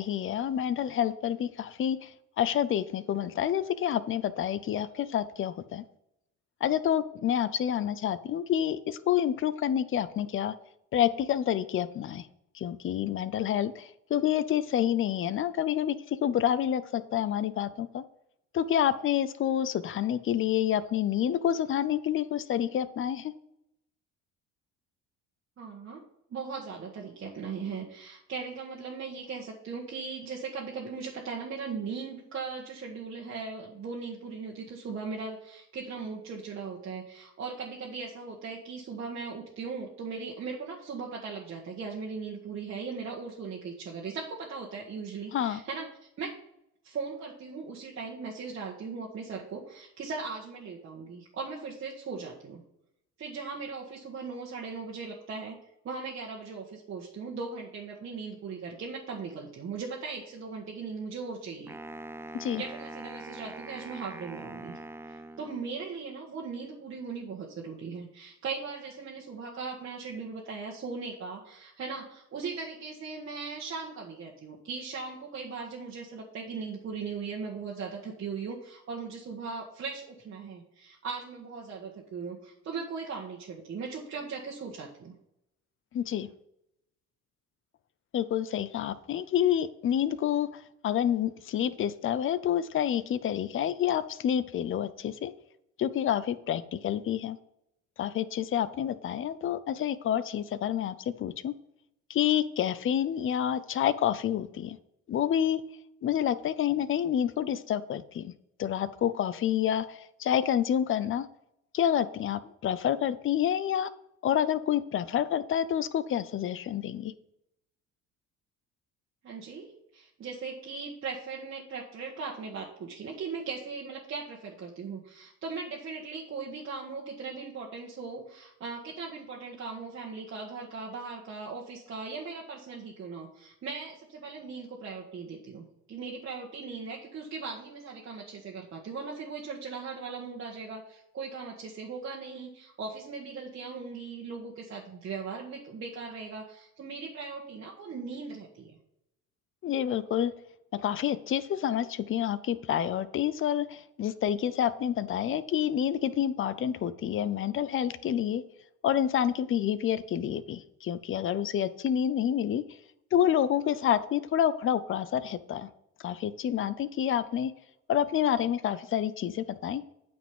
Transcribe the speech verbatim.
ही है और mental health पर भी काफ़ी असर देखने को मिलता है, जैसे कि आपने बताया कि आपके साथ क्या होता है। अच्छा, तो मैं आपसे जानना चाहती हूँ कि इसको इम्प्रूव करने के आपने क्या प्रैक्टिकल तरीके अपनाए? क्योंकि मेंटल हेल्थ, क्योंकि ये चीज़ सही नहीं है ना, कभी-कभी किसी को बुरा भी लग सकता है हमारी बातों का। तो क्या आपने इसको सुधारने के लिए या अपनी नींद को सुधारने के लिए कुछ तरीके अपनाए हैं? हाँ, बहुत ज़्यादा तरीके अपनाए हैं। कहने का मतलब मैं ये कह सकती हूँ कि जैसे कभी-कभी मुझे पता है ना मेरा नींद का जो शेड्यूल है, वो नींद पूरी नहीं होती तो सुबह मेरा कितना मूड चिड़चिड़ा होता है। और कभी-कभी ऐसा होता है कि सुबह मैं उठती हूँ तो मेरी मेरे को ना सुबह पता लग जाता है कि आज मेरी नींद पूरी है या मेरा और सोने की इच्छा कर रही है। सबको पता होता है यूजुअली, हाँ, है ना? मैं फ़ोन करती हूँ उसी टाइम, मैसेज डालती हूँ अपने सर को कि सर आज मैं लेट आऊँगी, और मैं फिर से सो जाती हूँ। फिर जहाँ मेरा ऑफिस सुबह नौ साढ़े नौ बजे लगता है, वहाँ मैं ग्यारह बजे ऑफिस पहुँचती हूँ। दो घंटे में अपनी नींद पूरी करके मैं तब निकलती हूँ। मुझे पता है एक से दो घंटे की नींद मुझे और चाहिए। जी, या फिर मैं सीधा मैसेज डालती हूँ कि आज मैं हाफ डे ले आऊँगी। तो मेरे लिए ना वो नींद पूरी होनी बहुत ज़रूरी है। कई बार जैसे मैंने सुबह का अपना शेड्यूल बताया सोने का, है ना? उसी तरीके से मैं शाम का भी कहती हूँ कि शाम को कई बार जब मुझे ऐसा लगता है कि नींद पूरी नहीं हुई है, मैं बहुत ज़्यादा थकी हुई हूँ और मुझे सुबह फ्रेश उठना है। आज मैं बहुत ज़्यादा थकी हुई हूँ, तो मैं कोई काम नहीं छेड़ती, मैं चुपचाप जाके सो जाती हूँ। जी। बिल्कुल सही कहा आपने कि नींद को, अगर स्लीप डिस्टर्ब है तो इसका एक ही तरीका है कि आप स्लीप ले लो अच्छे से, जो कि काफ़ी प्रैक्टिकल भी है। काफ़ी अच्छे से आपने बताया। तो अच्छा, एक और चीज़ अगर मैं आपसे पूछूं कि कैफ़ीन या चाय कॉफ़ी होती है, वो भी मुझे लगता है कहीं न कहीं नींद को डिस्टर्ब करती है। तो रात को कॉफ़ी या चाय कंज़्यूम करना क्या करती हैं आप? प्रेफ़र करती हैं या, और अगर कोई प्रेफ़र करता है तो उसको क्या सजेशन देंगी? हाँ जी। जैसे कि प्रेफ़र ने प्रेफ़र का आपने बात पूछी ना कि मैं कैसे मतलब क्या प्रेफ़र करती हूँ। तो मैं डेफ़िनिटली कोई भी काम हो, कितना भी इम्पोर्टेंस हो, अ, कितना भी इम्पोर्टेंट काम हो, फैमिली का, घर का, बाहर का, ऑफ़िस का या मेरा पर्सनल ही क्यों ना हो, मैं सबसे पहले नींद को प्रायोरिटी देती हूँ कि मेरी प्रायोरिटी नींद है, क्योंकि उसके बाद ही मैं सारे काम अच्छे से कर पाती हूँ। वरना फिर वही चिड़चिड़ाहट वाला मूड आ जाएगा, कोई काम अच्छे से होगा नहीं, ऑफ़िस में भी गलतियाँ होंगी, लोगों के साथ व्यवहार बेक बेकार रहेगा। तो मेरी प्रायोरिटी ना वो नींद रहती है। जी, बिल्कुल। मैं काफ़ी अच्छे से समझ चुकी हूँ आपकी प्रायोरिटीज़, और जिस तरीके से आपने बताया कि नींद कितनी इम्पोर्टेंट होती है मेंटल हेल्थ के लिए और इंसान के बिहेवियर के लिए भी। क्योंकि अगर उसे अच्छी नींद नहीं मिली, तो वो लोगों के साथ भी थोड़ा उखड़ा-उखड़ा सा रहता है। काफ़ी अच्छी बात है कि आपने और अपने बारे में काफ़ी सारी चीज़ें बताई।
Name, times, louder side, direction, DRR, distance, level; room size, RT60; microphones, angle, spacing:
voice 1, 0.0-2.1 2.4-5.8 6.6-10.5 10.9-12.3 12.5-18.0 18.5-23.3 45.3-45.6 62.3-62.6 85.9-86.3 88.1-95.3 95.8-97.4 98.0-101.5 102.1-104.8 105.1-105.6 106.0-108.3 108.6-111.3 111.7-113.9 114.2-117.1 149.6-150.3 150.7-158.4 158.8-162.6 163.1-165.7 166.0-167.5 167.9-169.8, left 10 dB, 40° left, 16 dB, 0.6 m, -28 dB
voice 2, 25.6-26.0 26.3-45.9 46.2-46.3 46.8-52.6 53.2-55.6 55.8-61.7 62.6-64.8 65.1-85.1 119.2-148.8, right 5 dB, 40° right, -3 dB, 1.6 m, -39 dB
Wind instrument woodwind instrument, 61.7-65.9, right 2 dB, 10° right, 0.4 m, -43 dB
9.1 x 5.3 x 5.4 m, 0.79 s
cardioid pair, 110°, 31 cm